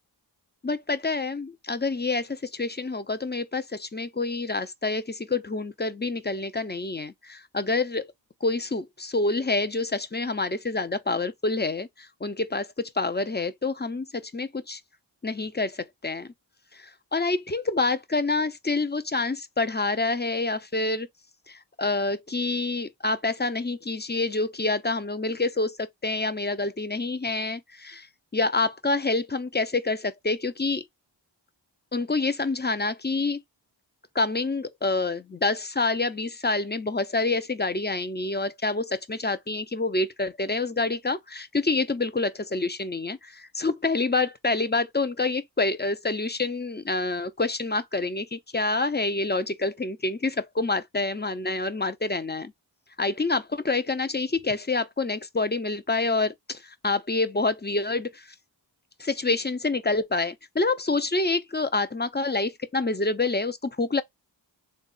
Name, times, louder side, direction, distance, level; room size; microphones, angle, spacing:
voice 1, 0.6-8.1 8.4-14.8 15.2-16.3 16.7-21.1 21.5-28.1 28.3-30.8 31.9-33.4 34.1-52.5 53.0-58.3 59.0-64.0, left 3 dB, 25° left, 0.5 m, -27 dB
3.5 x 2.2 x 3.9 m
wide cardioid pair, 85°, 46 cm